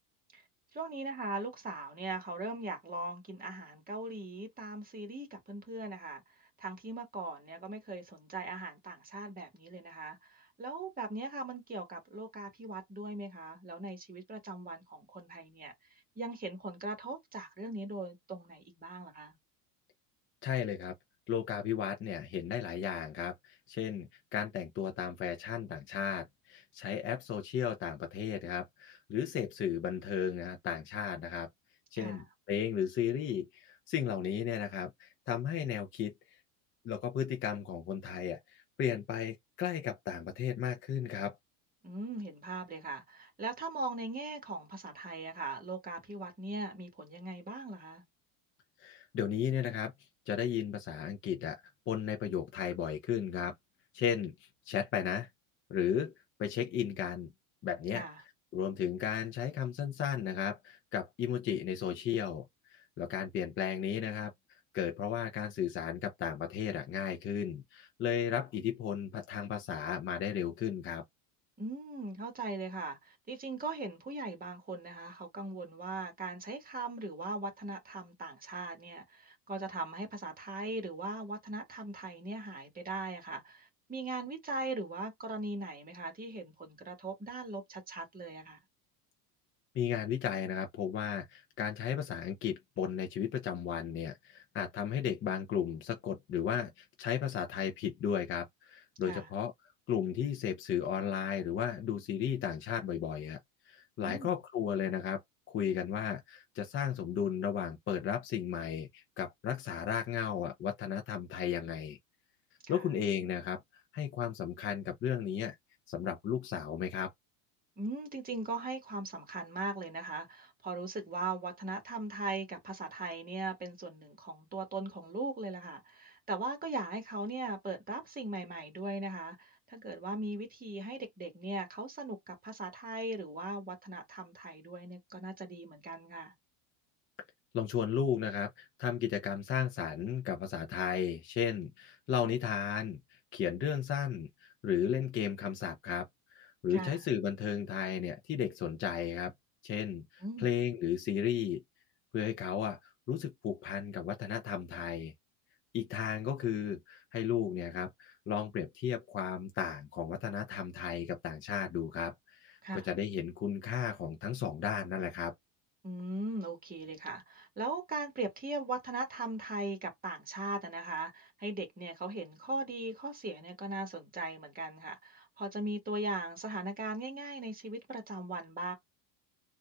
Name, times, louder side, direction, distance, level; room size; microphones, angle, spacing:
voice 1, 0.7-6.2 6.6-15.7 16.2-19.4 31.9-32.2 41.8-48.0 57.9-58.2 71.6-88.6 99.1-99.3 104.0-104.3 112.6-112.8 117.8-136.3 146.7-147.0 150.2-150.5 162.6-162.9 165.8-178.7, right 2 dB, 20° right, 1.6 m, -39 dB
voice 2, 20.4-20.9 21.3-31.5 31.9-36.1 36.8-41.3 48.8-51.6 51.9-53.5 53.9-55.3 55.7-56.1 56.4-57.3 57.6-58.0 58.5-62.4 62.7-71.0 89.7-99.5 99.9-103.4 103.7-105.2 105.5-112.0 112.7-113.6 113.9-115.6 115.9-117.1 137.5-146.0 146.3-149.3 149.6-151.6 152.1-155.1 155.7-165.3, left 8 dB, 30° left, 0.5 m, -34 dB
3.9 x 2.5 x 2.3 m
supercardioid pair, 120°, 41 cm